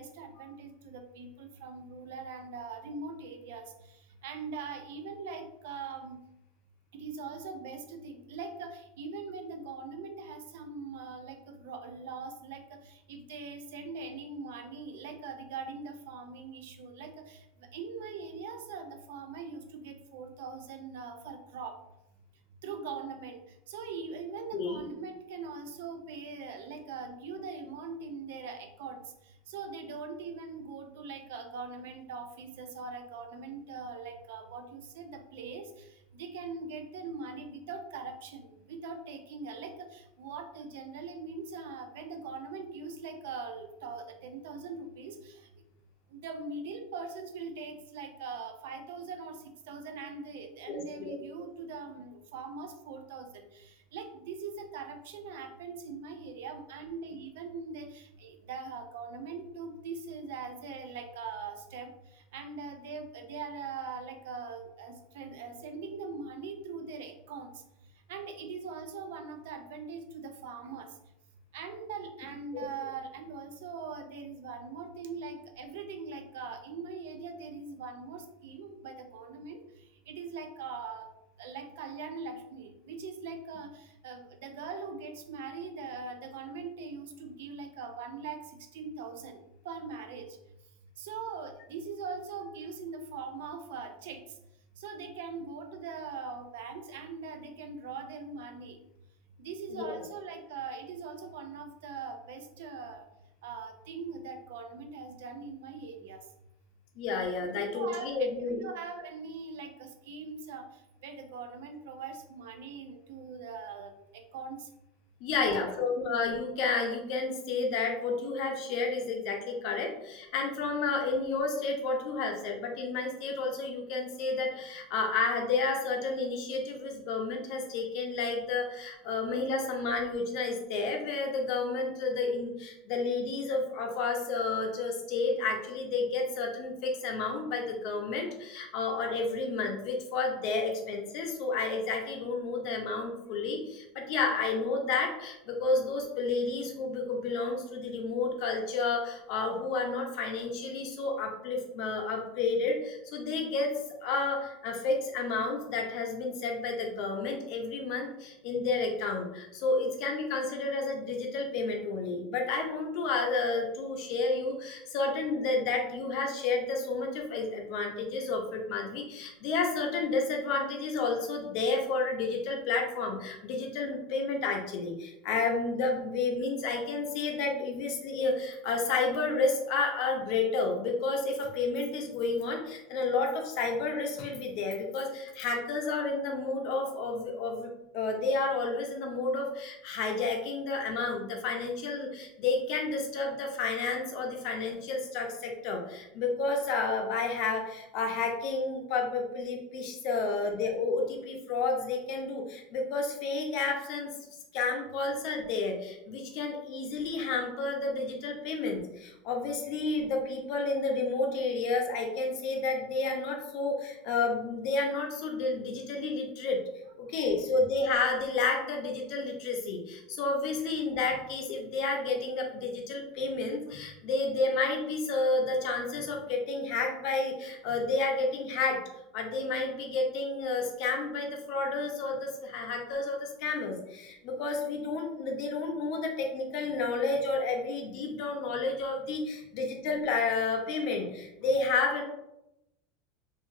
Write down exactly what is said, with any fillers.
best advantage to the people from rural and uh, remote areas. And uh, even like um, it is also best thing, like uh, even when the government has some uh, like ro- laws, like uh, if they send any money like uh, regarding the farming issue, like uh, in my areas uh, the farmer used to get four thousand uh, for crop through government. So e- even the Mm. government can also pay uh, like uh, give the amount in their accounts, so they don't even go to like a government offices or a government uh, like uh, what you said the place. They can get their money without corruption, without taking a, like uh, what generally means uh, when the government gives like uh, ten thousand rupees, the middle persons will take like uh, five thousand or six thousand, and they and Yes, they will yes. give to the um, farmers four thousand. Like this is a corruption happens in my area. And even the, the government took this as as a like a step, and uh, they they are uh, like uh, uh, stre- uh, sending the money through their accounts. And it is also one of the advantage to the farmers. And uh, and uh, and also there is one more thing, like everything, like uh, in my area there is one more scheme by the government. It is like uh, like Kalyan Lakshmi, which is like uh, uh, the girl who gets married, the, the government used to give like a one lakh sixteen thousand per marriage. So this is also gives in the form of uh, checks, so they can go to the banks and uh, they can draw their money. This is Yes. also like uh, it is also one of the best uh, uh, thing that government has done in my areas. Yeah, yeah, Do I you have totally do you agree. have any like uh, schemes uh, where the government provides money into the accounts? Yeah, yeah. From uh, you can you can say that what you have shared is exactly correct, and from uh, in your state what you have said. But in my state also you can say that uh, I, there are certain initiatives which government has taken, like the uh, Mahila Samman Yojana is there, where the government uh, the in, the ladies of of us uh, to state actually they get certain fixed amount by the government uh, on every month, which for their expenses. So I exactly don't know the amount fully, but yeah, I know that because those ladies who, be- who belongs to the remote culture, uh, who are not financially so uplift uh, upgraded, so they gets a, a fixed amount that has been set by the government every month in their account, so it can be considered as a digital payment only. But I want to uh, to share you certain that, that you have shared the so much of advantages of it, Madhvi. There are certain disadvantages also there for a digital platform, digital payment actually. Um the way means I can say that obviously uh, uh, cyber risks are, are greater, because if a payment is going on, then a lot of cyber risk will be there, because hackers are in the mood of of, of uh, they are always in the mode of hijacking the amount, the financial, they can disturb the finance or the financial stock sector, because uh, by ha- uh, hacking probably uh, the O T P frauds they can do, because fake apps and scam calls are there, which can easily hamper the digital payments. Obviously the people in the remote areas, I can say that they are not so um, they are not so di- digitally literate. Okay, so they have they lack the digital literacy, so obviously in that case if they are getting the digital payments, they they might be, so the chances of getting hacked by uh, they are getting hacked, or they might be getting uh, scammed by the frauders or the s- hackers or the scammers, because we don't they don't know the technical knowledge or every deep down knowledge of the digital pla- uh, payment. They have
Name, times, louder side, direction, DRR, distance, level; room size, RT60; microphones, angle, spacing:
voice 1, 0.0-3.7 4.2-6.2 6.9-17.4 17.7-21.7 22.6-23.4 23.7-29.1 29.5-45.4 46.1-67.5 68.1-70.9 71.5-79.6 80.1-81.1 81.4-90.3 91.0-94.2 94.8-98.8 99.4-103.0 103.4-106.2 107.5-110.7 111.0-114.7 115.4-115.7, right 5 dB, 80° right, 6 dB, 0.4 m, -41 dB
voice 2, 24.5-24.9 50.7-51.1 72.5-72.6 99.7-100.0 107.0-108.6 115.2-153.7 154.0-187.7 187.9-204.1 204.5-216.6 217.0-228.8 229.1-242.0, left 3 dB, 55° left, 3 dB, 0.6 m, -31 dB
2.8 x 2.4 x 2.5 m, 0.87 s
supercardioid pair, 150°, 0 cm